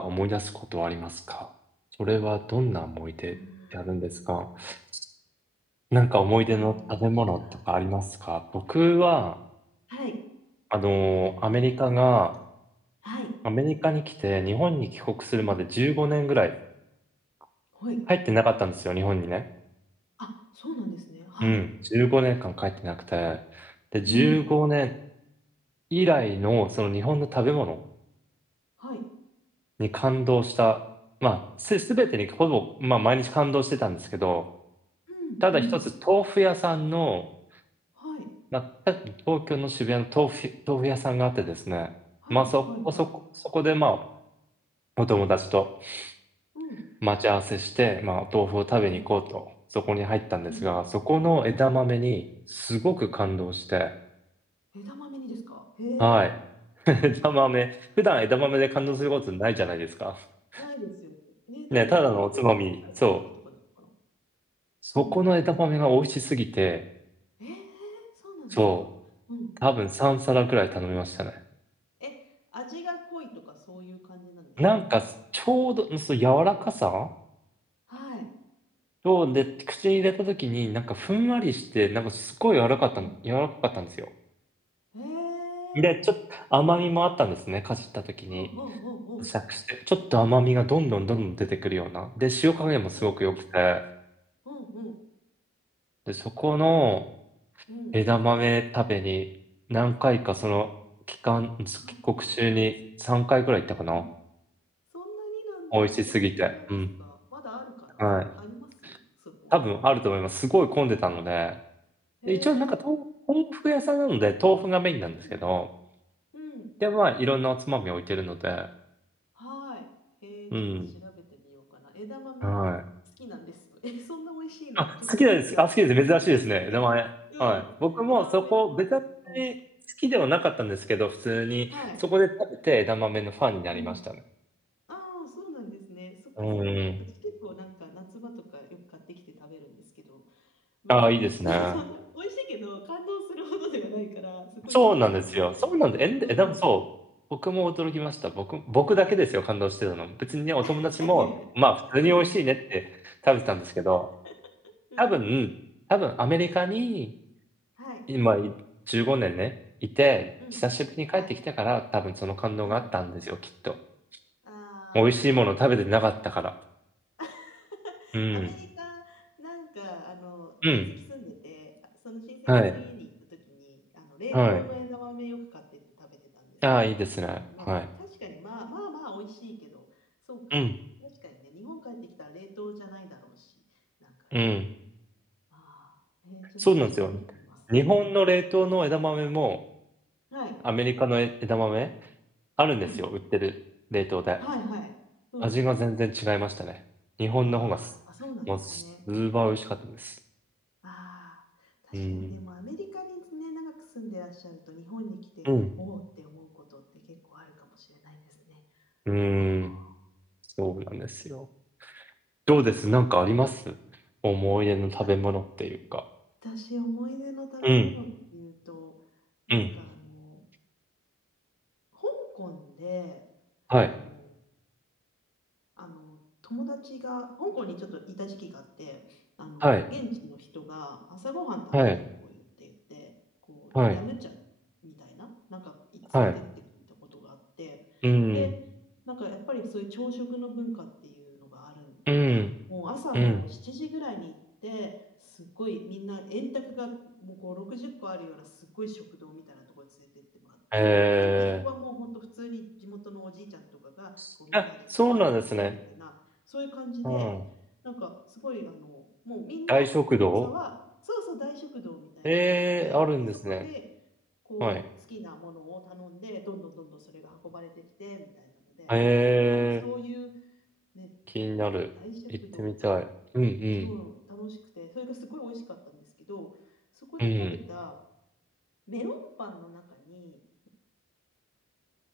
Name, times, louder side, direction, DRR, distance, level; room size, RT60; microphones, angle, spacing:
voice 1, 0.0-1.5 2.0-3.4 3.7-4.8 5.9-7.4 7.7-9.3 10.7-12.3 13.4-16.5 18.1-19.4 21.4-24.9 25.9-27.8 29.8-30.8 31.2-34.5 35.4-35.6 36.1-37.2 38.5-41.9 42.3-43.1 43.3-44.0 45.0-46.1 47.0-49.5 49.7-53.9 56.0-56.3 56.9-60.2 60.5-60.6 61.7-63.2 64.8-66.8 68.5-68.8 69.6-71.4 74.6-77.1 79.0-84.1 85.8-88.5 89.2-93.8 96.1-97.0 97.9-99.3 99.7-100.7 101.1-104.1 105.7-106.9 108.0-108.3 108.8-109.0 109.5-111.6 112.3-115.7 116.8-118.7 120.5-120.9 122.4-122.8 124.8-127.1 127.4-129.0 129.3-129.5 130.0-131.8 132.1-134.0 136.4-137.0 140.9-141.7 144.7-146.8 147.3-151.3 151.6-154.1 155.0-155.5 155.9-157.1 158.1-158.5 158.9-159.5 160.0-163.4 163.6-163.8 164.9-166.5 168.1-168.5 170.6-170.9 172.5-172.7 174.3-174.6 176.6-177.9 180.5-180.7 184.3-184.7 186.6-187.2 187.7-189.6 190.6-191.9 192.6-193.6 193.9-194.4 195.4-196.8 197.2-197.9 198.5-198.8 199.1-200.2 201.9-202.3 205.5-205.7 209.1-209.7 210.6-211.5 211.8-212.0 212.5-213.7 214.2-216.0 217.6-217.9 219.5-219.7 223.7-223.9 229.6-229.9 231.7-232.0 233.7-234.0 236.1-236.4 238.0-238.5 242.1-242.5 243.1-243.4 250.7-251.6 254.2-255.7 257.0-257.4 259.7-260.5 262.2-263.6 264.6-264.8 268.9-269.8 271.3-271.9 272.6-273.1 273.3-273.9 277.2-277.6, right 1 dB, 10° right, 11 dB, 0.4 m, -24 dB
voice 2, 3.3-3.9 6.5-7.2 7.4-7.6 9.9-10.2 11.1-11.9 13.0-13.3 15.3-15.5 17.7-18.0 20.2-21.6 24.0-24.4 28.8-29.0 35.1-35.7 38.0-38.3 42.2-43.1 46.5-46.8 48.9-49.0 50.5-50.6 54.7-56.2 58.8-59.0 60.6-63.0 63.4-63.9 64.9-65.1 67.4-68.9 69.3-69.5 72.0-72.1 72.5-74.6 77.9-78.3 82.9-83.1 84.9-85.8 88.3-89.3 93.0-93.1 94.4-94.9 97.7-98.0 101.8-102.0 103.8-104.1 104.9-108.0 108.4-108.9 109.2-109.5 112.2-112.8 115.2-115.6 116.3-116.7 119.4-119.8 120.2-120.5 120.9-122.5 123.2-124.9 125.3-125.6 126.3-126.4 126.7-126.8 127.3-127.6 128.1-128.5 129.3-129.4 131.7-132.0 133.7-133.9 134.9-139.0 139.4-139.8 140.1-140.4 140.8-146.6 150.6-151.4 152.0-152.2 154.2-154.3 154.9-155.2 157.8-158.0 160.4-160.6 161.1-161.3 162.6-162.8 164.4-165.5 167.2-171.7 172.0-173.1 173.5-176.1 176.3-177.0 177.5-177.7 177.9-179.8 180.3-180.6 181.0-183.5 184.0-184.1 185.5-185.9 186.2-186.4 187.0-187.6 187.9-188.0 190.3-190.5 192.8-193.0 194.4-194.9 195.3-195.5 197.4-199.0 200.8-205.5 205.8-206.8 207.3-208.6 209.3-210.0 215.0-215.1 216.4-218.1 218.3-218.9 219.5-220.4 221.9-223.2 223.9-224.3 225.8-233.1 233.5-234.3 234.8-235.7 236.2-236.3 236.7-236.8 237.1-237.8 238.3-238.5 239.1-242.0 242.3-242.4 242.7-244.4 244.6-244.9 245.2-246.9 247.2-250.1 250.4-250.9 251.2-254.1 254.4-254.8 255.1-255.2 255.5-256.1 256.5-257.3 257.8-259.9 260.4-260.7 261.0-262.4 262.7-263.8 264.5-264.8 265.1-268.9 269.4-270.3 270.9-271.1 271.9-272.9 273.8-276.5 277.1-277.9 278.9-280.4, left 1 dB, 90° left, 4 dB, 1.7 m, -39 dB
12.5 x 4.7 x 6.8 m, 0.79 s
head